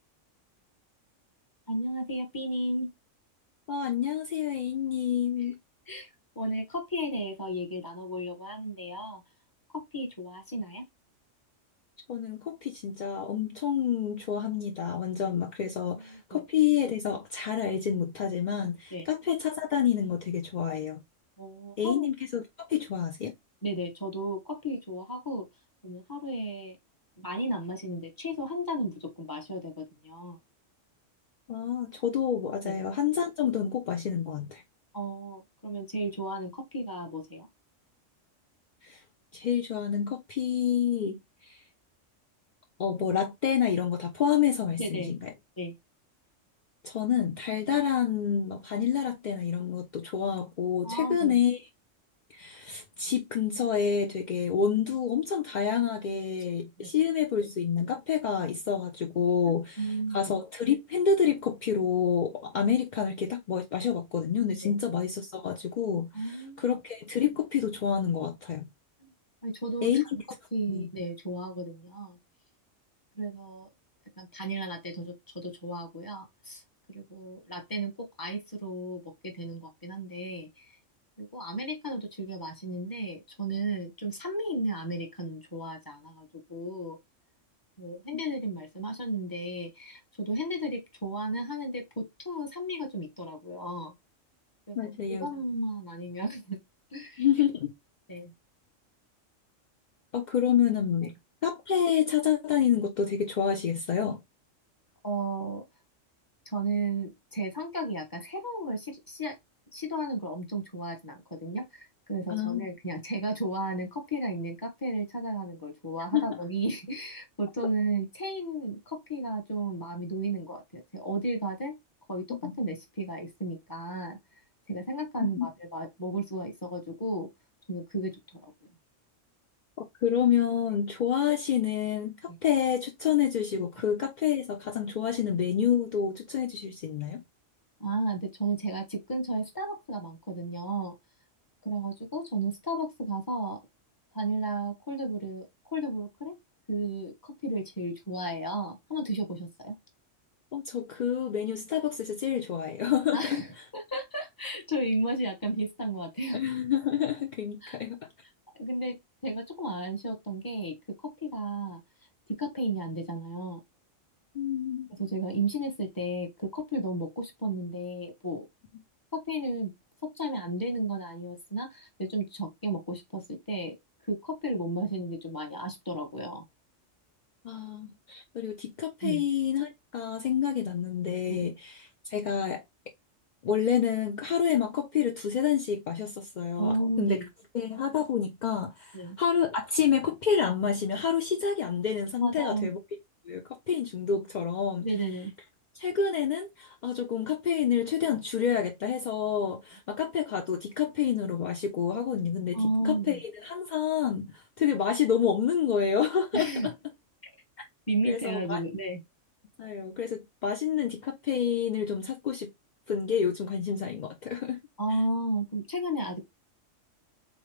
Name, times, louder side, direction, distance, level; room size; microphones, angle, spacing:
voice 1, 1.7-2.9 5.9-6.1 6.3-9.2 9.7-10.8 15.9-16.4 18.9-19.1 21.4-22.1 23.6-25.5 25.8-26.8 27.2-30.4 32.6-32.7 34.9-37.5 44.8-45.1 45.6-45.8 50.8-51.4 56.8-56.9 59.4-60.2 64.6-64.7 66.1-66.8 69.0-69.1 69.4-70.2 70.5-72.2 73.2-73.7 74.2-76.6 76.9-80.8 81.2-87.0 87.8-93.9 94.7-96.6 96.9-97.2 98.1-98.3 105.0-105.6 106.5-109.4 109.7-121.7 122.1-124.2 124.7-127.3 127.7-128.2 132.3-132.4 137.8-140.9 141.6-143.6 144.1-146.3 146.7-149.8 153.1-153.5 153.7-156.4 157.6-157.8 158.6-159.0 159.2-160.7 161.0-161.8 162.4-163.6 165.0-168.4 169.1-169.7 170.0-173.7 174.1-176.4 179.0-179.2 181.3-181.5 186.6-187.3 188.9-189.2 192.2-192.7 194.8-195.3 202.5-203.2 206.3-206.7 207.9-209.0 214.8-216.3, right 1 dB, 20° left, 1.0 m, -33 dB
voice 2, 3.7-5.6 12.1-21.0 21.8-23.3 31.5-34.6 38.8-39.0 39.3-41.2 41.4-41.6 42.8-45.3 46.8-51.6 52.3-68.7 69.8-70.0 70.7-70.9 94.8-95.3 97.2-97.7 100.1-101.1 101.4-104.2 112.3-112.7 116.1-116.4 122.3-122.5 125.4-125.5 130.0-137.2 150.5-153.4 156.3-158.0 164.3-164.9 177.4-182.6 183.4-187.2 187.5-192.8 193.3-194.9 195.8-202.6 202.8-206.7 208.0-208.6 209.6-212.5 212.9-214.6, left 8 dB, 55° left, 0.5 m, -28 dB
3.8 x 3.1 x 3.2 m
omnidirectional pair, 1.3 m